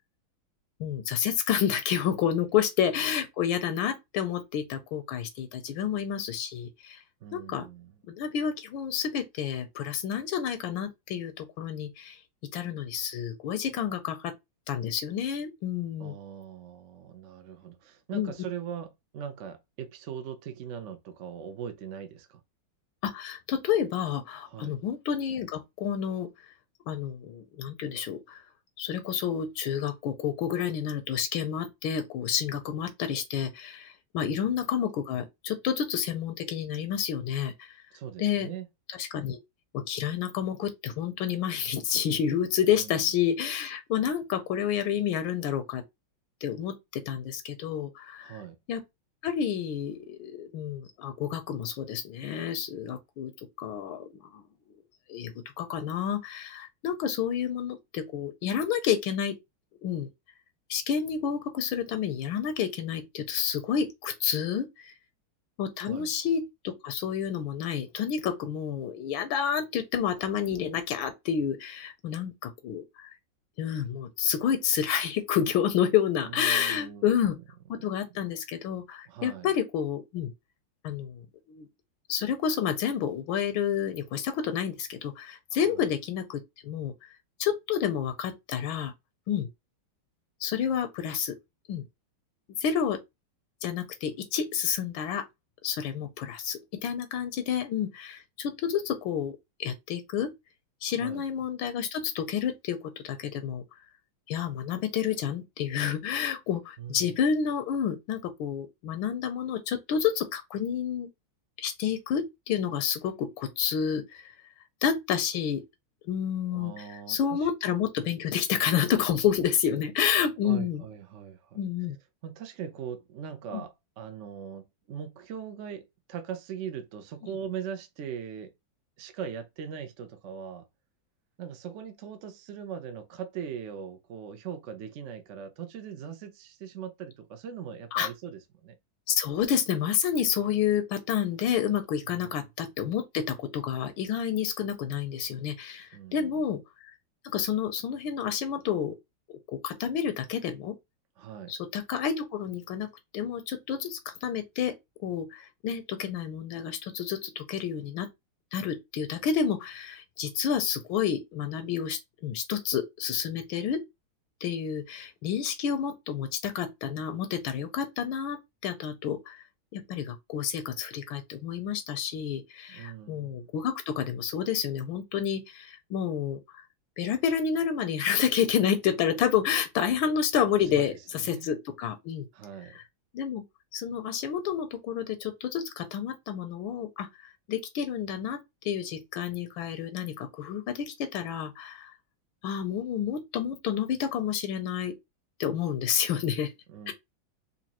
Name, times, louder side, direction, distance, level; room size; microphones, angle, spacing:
voice 1, 0.8-7.0 7.3-7.7 8.1-12.2 12.5-14.3 14.7-16.2 18.1-18.3 23.0-26.3 26.9-28.4 28.8-37.8 38.2-38.5 39.0-39.4 39.7-45.8 46.4-48.4 48.7-48.8 49.2-53.3 53.6-54.4 55.1-55.3 55.6-59.4 59.8-60.1 60.7-64.9 65.6-73.1 73.6-77.4 77.7-80.3 80.8-81.7 82.1-86.9 87.4-88.9 89.3-89.5 90.4-91.4 91.7-91.8 92.6-93.0 93.6-95.2 95.6-100.3 100.8-103.6 104.3-111.1 111.6-114.3 114.8-115.6 116.0-120.8 121.6-122.0 123.5-123.6 137.9-138.1 139.1-146.6 147.3-149.0 149.5-150.8 151.5-152.9 153.1-154.7 155.0-158.1 158.5-163.8 164.4-169.4 169.7-176.6 177.0-182.3 182.7-182.8 183.1-183.4 183.7-187.1 187.5-188.4 188.6-191.9 192.4-194.9 195.4-196.5 196.9-197.0, left 8 dB, 85° left, 1.4 m, -29 dB
voice 2, 7.2-8.0 16.0-22.4 24.5-24.8 34.2-34.5 37.9-38.7 42.7-43.0 48.2-48.6 65.8-66.1 76.2-77.4 77.8-77.9 79.1-79.5 85.7-85.8 100.9-101.2 106.8-107.1 116.5-117.5 120.4-121.9 122.2-128.5 129.0-130.7 131.4-138.8 145.9-146.2 151.2-151.5 172.7-173.5 180.7-181.5 182.3-182.8 196.7-196.9, right 8 dB, 80° right, 0.6 m, -40 dB
4.2 x 2.6 x 2.9 m
omnidirectional pair, 2.2 m